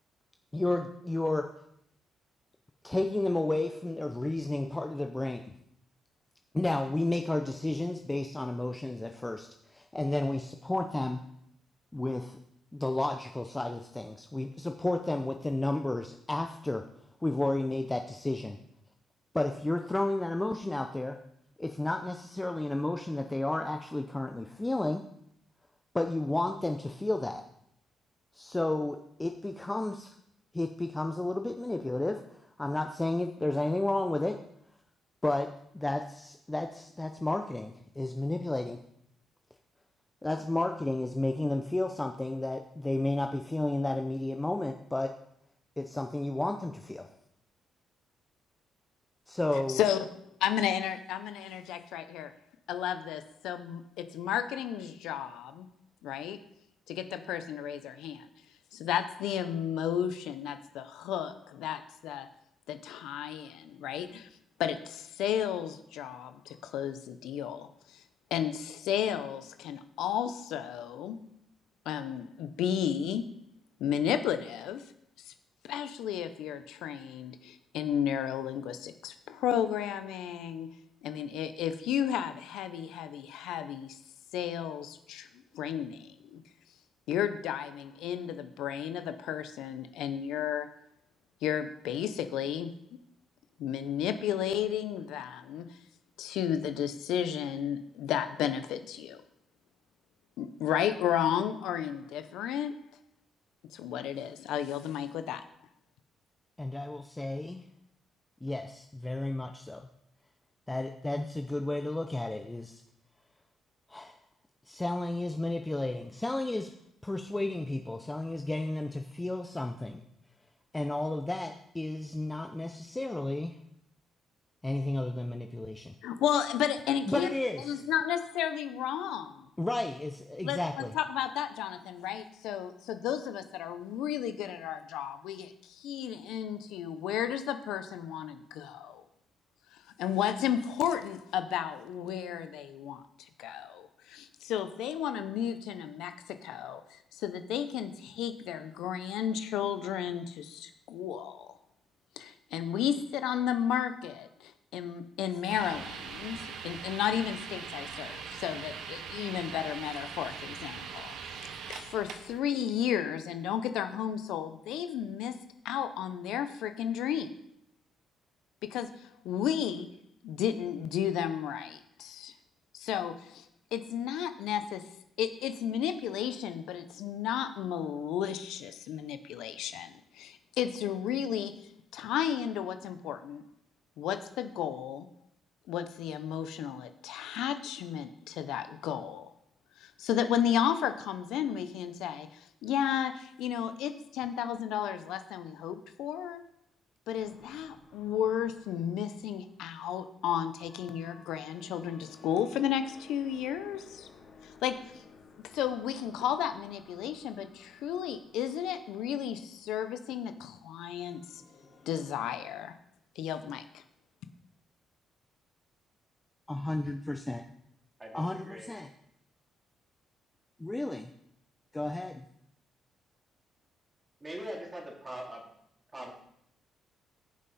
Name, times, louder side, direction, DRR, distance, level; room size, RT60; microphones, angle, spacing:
voice 1, 0.5-1.5 2.8-5.5 6.5-11.2 11.9-12.4 12.7-16.8 17.2-18.6 19.3-21.2 21.6-25.0 25.9-27.4 28.3-30.1 30.5-34.4 35.2-38.8 40.2-45.1 45.8-47.1 49.3-49.8 106.6-107.6 108.4-109.9 110.7-112.8 113.9-114.2 114.7-116.7 117.0-120.0 120.7-123.5 124.6-125.9 127.1-127.8 129.6-130.9 216.5-217.4 218.1-218.9 220.6-221.1 221.7-222.2, left 2 dB, 15° left, 5 dB, 0.7 m, -32 dB
voice 2, 49.7-50.1 50.4-52.3 52.7-55.7 56.0-56.4 56.9-58.3 58.7-62.3 62.7-64.3 64.6-68.0 68.3-71.2 71.9-73.3 73.8-74.8 75.3-75.4 75.6-80.7 81.0-84.0 84.3-85.3 85.5-86.4 87.1-90.7 91.4-92.7 93.6-95.8 96.2-99.2 100.4-102.8 103.7-105.4 126.0-127.3 127.6-129.5 130.4-139.0 140.0-143.0 143.4-151.6 152.2-165.4 165.6-167.3 168.6-168.9 169.2-169.9 170.2-172.3 172.7-173.5 173.7-174.9 175.2-183.4 184.0-185.1 185.7-189.3 189.8-196.4 197.1-204.1 204.4-205.0 205.4-211.2 211.9-212.7 213.2-213.8, left 9 dB, 90° left, 10 dB, 0.7 m, -33 dB
sound 1, 155.5-162.4, right 6 dB, 80° right, 1.0 m, -42 dB
sound 2, 197.1-212.3, left 5 dB, 65° left, 4.1 m, -58 dB
voice 3, 218.0-218.7 224.2-225.4 225.9-226.1, equal, 20° right, 0 dB, 3.1 m, -42 dB
16.5 x 5.6 x 4.2 m, 0.72 s
cardioid pair, 90°, 0 cm